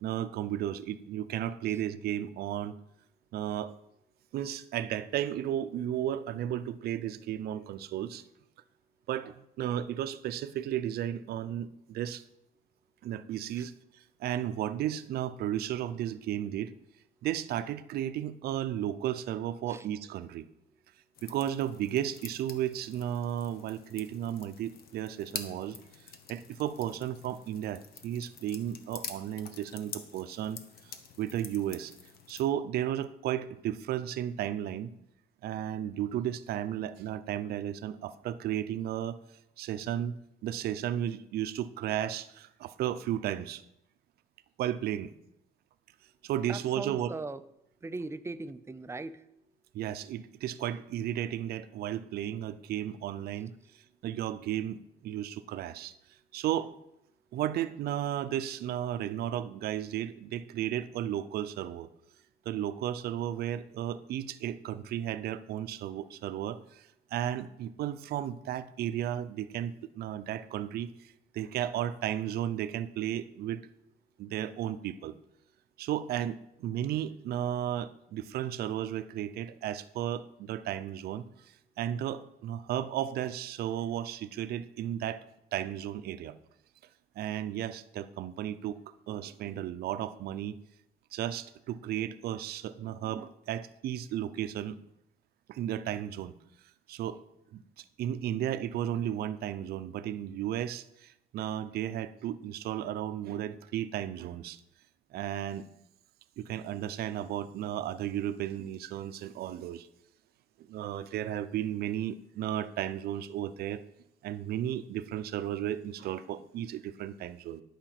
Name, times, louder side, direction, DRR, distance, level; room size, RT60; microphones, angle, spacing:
voice 1, 0.0-2.7 3.3-3.7 4.3-8.2 9.1-12.2 13.0-13.7 14.2-16.7 17.2-20.4 21.2-25.8 26.3-30.6 31.2-31.9 32.3-34.9 35.4-39.2 39.6-43.6 44.6-45.1 46.2-47.1 49.7-53.5 54.0-55.9 56.3-56.7 57.3-61.9 62.5-66.6 67.1-70.9 71.3-73.6 74.2-75.1 75.8-81.2 81.8-85.2 85.5-86.4 87.2-88.8 89.1-90.5 91.1-94.8 95.5-96.3 96.9-97.2 97.5-104.6 105.1-105.6 106.4-109.9 110.7-113.8 114.2-117.6, right 11 dB, 65° right, 12 dB, 0.6 m, -34 dB
sound 1, 21.1-32.4, left 7 dB, 65° left, 1.0 m, -47 dB
voice 2, 46.5-47.4 47.8-49.2, right 3 dB, 15° right, 13 dB, 0.4 m, -38 dB
11.5 x 5.1 x 5.9 m, 0.82 s
cardioid pair, 110°, 17 cm